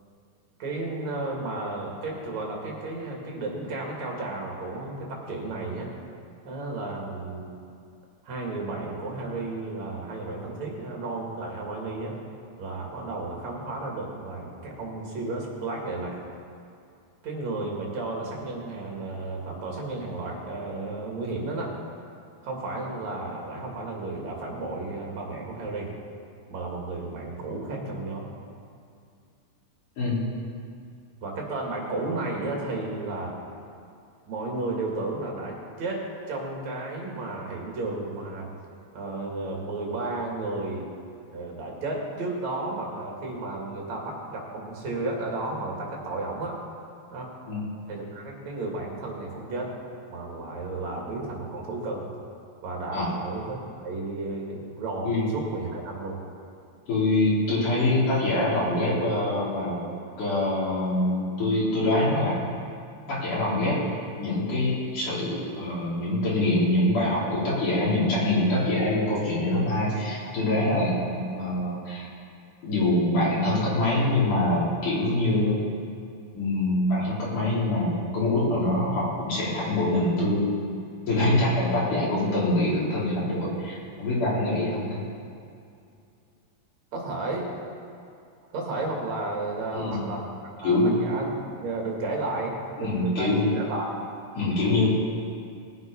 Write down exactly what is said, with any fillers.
Cái, ơ, mà cái, gọi là, cái cái cái đỉnh cao, cái cao trào của cái tập truyện này á, đó là hai người bạn của Harry là hai người bạn thân thiết, Ron và Hermione á, là bắt đầu là khám phá ra được là các ông Sirius Black này là cái người mà cho là sát nhân hàng phạm tội sát nhân hàng loạt uh, nguy hiểm đó, đó không phải là không phải là người đã phản bội ba mẹ của Harry, mà là một người bạn cũ khác trong nhóm. Ừ. Và cái tên bạn cũ này thì là mọi người đều tưởng là đã chết trong cái mà hiện trường mà uh, mười ba người uh, đã chết trước đó, mà khi mà người ta bắt gặp ông Sirius ở đó mà người ta cái tội ổng á, ừ. thì cái, cái người bạn thân này không chết mà lại là biến thành một con thú cưng và đã ở bị rò ừ. suốt mười hai năm luôn. Tôi tôi thấy tác giả lồng ghép uh, uh, tôi tôi đoán là tác giả lồng ghép những cái sự uh, những kinh nghiệm, những bài học của tác giả, những trải nghiệm của tác giả trong câu chuyện năm hai. Tôi đoán là uh, dù bạn thân cấp mấy nhưng mà kiểu như um, bạn thân cấp mấy nhưng mà có một lúc nào đó họ cũng sẽ phản bội mình. Tôi tôi thấy chắc là tác giả cũng từng nghĩ thân như là tôi không biết bạn nghĩ không? Có thể có thể hoặc là là, ừ. là kiểu tác giả được kể lại ừ, kiểu, là, ừ, kiểu như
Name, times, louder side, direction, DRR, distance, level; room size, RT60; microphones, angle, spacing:
voice 1, 0.6-5.9 6.4-7.4 8.2-12.2 12.6-16.2 17.2-21.8 22.4-25.9 26.5-28.3 30.0-30.2 31.2-33.4 34.2-38.5 38.9-40.8 41.3-46.6 47.1-47.3 47.9-49.7 50.1-52.1 52.6-56.2 86.9-87.5 88.5-91.3 91.6-93.9, right 2 dB, 50° right, -2 dB, 3.4 m, -33 dB
voice 2, 56.9-59.8 60.2-62.4 63.1-63.8 64.2-72.0 72.6-75.6 76.3-80.5 81.1-85.0 89.7-90.1 90.6-91.0 92.8-93.5 94.4-94.9, left 1 dB, 55° left, -7 dB, 5.1 m, -24 dB
19.5 x 8.2 x 5.5 m, 2.4 s
omnidirectional pair, 4.5 m